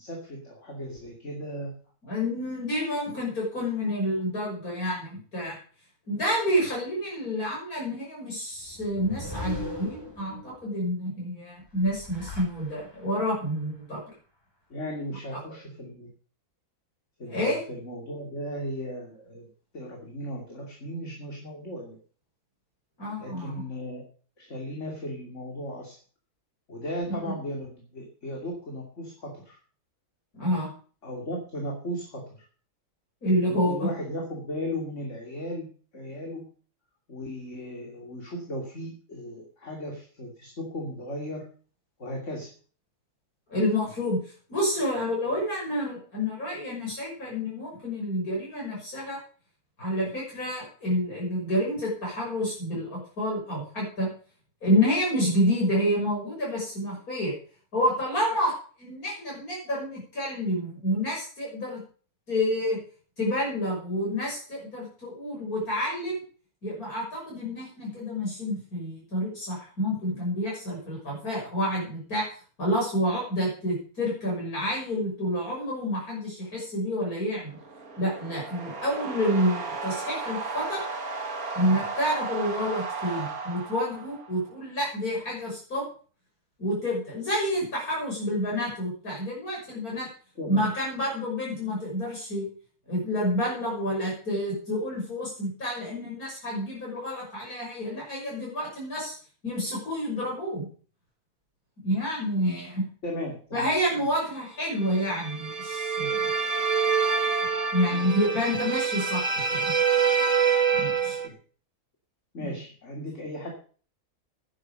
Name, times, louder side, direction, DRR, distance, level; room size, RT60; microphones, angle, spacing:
voice 1, 0.0-1.7 14.7-16.1 17.2-19.5 19.7-22.0 23.2-24.0 24.4-26.0 26.7-29.6 31.0-32.4 33.4-35.7 35.9-36.5 37.1-41.4 42.0-42.5 90.4-90.7 103.0-103.7 104.0-104.1 107.9-108.2 111.0-111.4 112.3-113.5, equal, 50° left, 0 dB, 3.1 m, -36 dB
voice 2, 2.1-5.5 6.1-14.0 15.3-15.4 17.3-17.6 23.0-23.5 27.1-27.3 30.3-30.7 33.2-33.9 43.5-49.2 49.8-54.1 54.6-57.3 57.7-58.5 58.8-61.8 62.3-62.8 63.2-66.2 66.6-72.3 72.6-77.6 78.0-80.8 81.5-85.9 86.6-90.1 90.5-92.4 92.9-99.1 99.4-100.7 101.8-102.8 103.5-106.3 107.7-109.6 110.7-111.2 112.4-112.5, equal, 70° left, -4 dB, 6.9 m, -28 dB
sound 1, 8.6-10.6 11.7-13.2, left 1 dB, 15° left, 4.1 m, -39 dB
sound 2, 77.4-84.5, right 4 dB, 70° right, 2.2 m, -35 dB
sound 3, 105.1-111.3, right 6 dB, 25° right, 1.2 m, -26 dB
11.0 x 10.5 x 6.6 m, 0.41 s
omnidirectional pair, 1.6 m